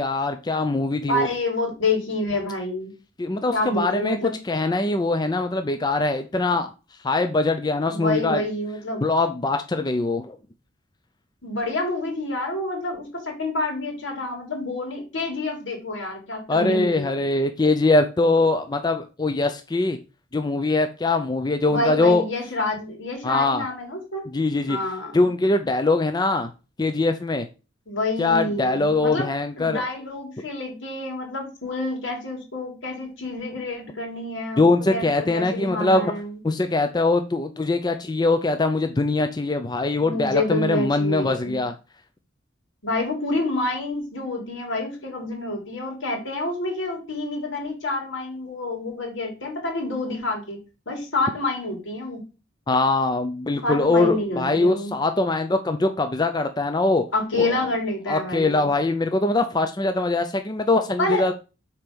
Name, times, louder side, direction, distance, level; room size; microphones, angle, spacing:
voice 1, 0.0-1.3 3.2-4.2 4.4-6.7 7.0-8.4 9.0-10.4 16.5-20.0 20.3-22.2 23.2-23.6 24.3-24.8 25.1-26.5 26.8-27.5 28.2-29.8 34.6-36.1 36.4-41.7 52.7-57.0 57.4-57.6 58.1-61.3, left 2 dB, 20° left, 0.4 m, -22 dB
voice 2, 1.1-2.9 3.5-4.3 7.9-9.0 11.4-17.0 21.7-24.3 24.7-25.1 27.9-29.3 29.6-36.3 40.0-41.6 42.8-50.6 50.9-52.2 53.6-54.9 57.1-58.7 61.0-61.2, left 2 dB, 75° left, 2.9 m, -28 dB
5.1 x 4.3 x 6.1 m
head